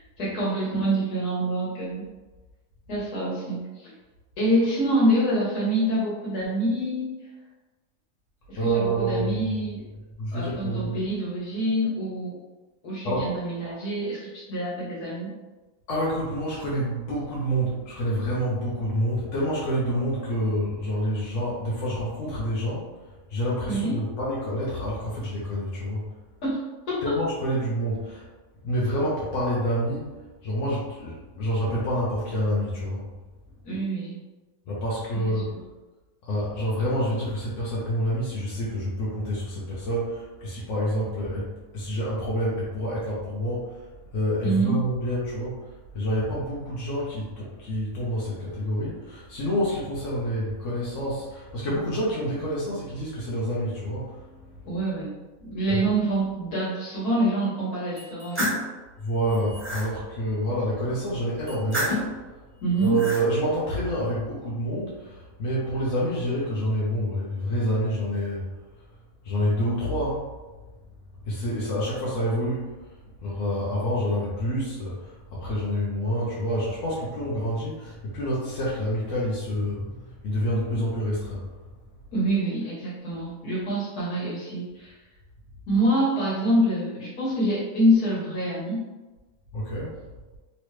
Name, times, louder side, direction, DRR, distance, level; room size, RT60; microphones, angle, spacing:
voice 1, 0.0-2.0 2.9-3.9 4.4-7.1 8.5-9.8 10.3-12.3 12.8-15.3 23.7-23.9 26.4-27.1 33.6-34.2 35.3-35.6 44.4-44.8 54.6-55.2 55.4-58.6 62.6-63.0 82.1-84.9 85.7-88.8, right 1 dB, 80° left, -7 dB, 1.6 m, -26 dB
voice 2, 8.6-9.6 10.2-11.0 13.0-13.4 15.9-22.9 23.3-26.1 27.0-28.3 28.6-33.1 34.7-35.6 36.2-43.9 44.1-45.7 45.9-54.3 55.7-55.9 59.0-62.1 62.8-68.5 69.2-70.3 71.2-72.7 73.2-81.5 89.5-90.0, equal, 60° left, -7 dB, 1.1 m, -28 dB
sound 1, 58.0-58.7 59.2-59.9 61.5-62.2 62.7-63.2, equal, 10° right, 0.6 m, -29 dB
3.0 x 3.0 x 3.1 m, 1.2 s
omnidirectional pair, 1.6 m